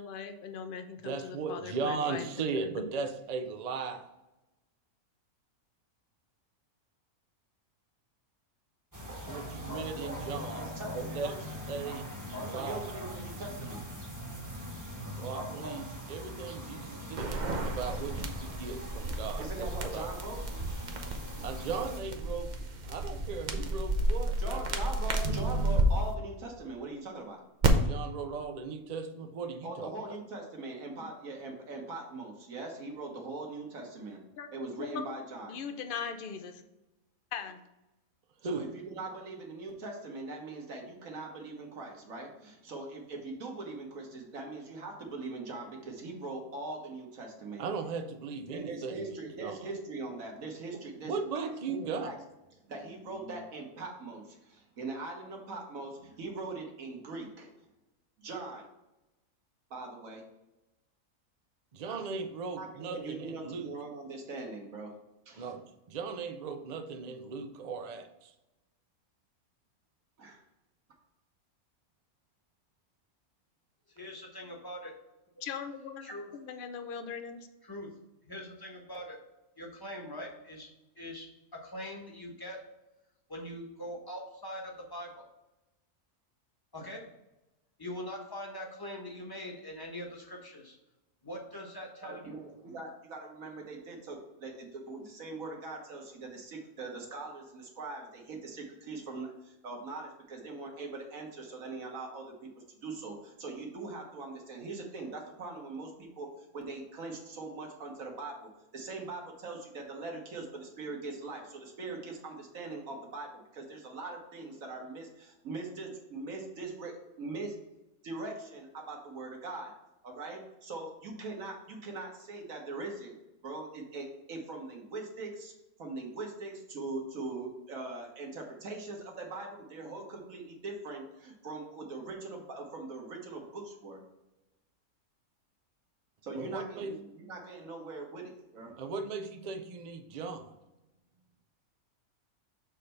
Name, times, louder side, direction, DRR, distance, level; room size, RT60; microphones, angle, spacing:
voice 1, 0.0-2.3 34.4-34.5 34.8-35.2 35.5-36.6 37.3-37.6 75.4-77.5, left 6 dB, 60° left, 8 dB, 0.5 m, -40 dB
voice 2, 1.0-4.1 9.1-11.4 11.7-12.1 12.4-12.8 15.2-20.1 21.4-24.8 27.8-30.0 38.4-38.7 47.6-49.7 51.1-52.1 61.7-63.7 65.4-68.3 136.3-136.9 138.8-140.5, right 5 dB, 85° right, 7 dB, 0.3 m, -37 dB
sound 1, 8.9-22.0, equal, 15° right, 1.0 m, -41 dB
voice 3, 10.3-11.6 12.5-13.8 19.4-20.4 24.4-27.4 29.6-34.2 34.5-35.6 38.4-47.7 48.0-48.1 48.5-52.1 52.5-57.5 58.2-58.7 59.7-60.2 61.9-62.0 62.6-64.9 65.2-65.5 70.2-70.4 92.0-102.3 102.7-106.3 106.5-117.6 118.0-119.7 120.0-123.1 123.4-125.5 125.8-134.0 136.2-138.7, right 3 dB, 65° right, 1 dB, 1.7 m, -41 dB
sound 2, 17.2-25.8 27.6-27.7, right 3 dB, 45° right, 0.6 m, -32 dB
voice 4, 73.9-74.9 76.0-76.3 77.6-77.9 78.2-79.2 79.6-80.7 81.0-81.3 81.6-82.6 83.3-85.1 86.7-87.0 87.8-90.8 91.2-92.3, left 1 dB, 15° left, 0 dB, 1.0 m, -42 dB
6.6 x 3.3 x 5.6 m, 0.96 s
omnidirectional pair, 1.5 m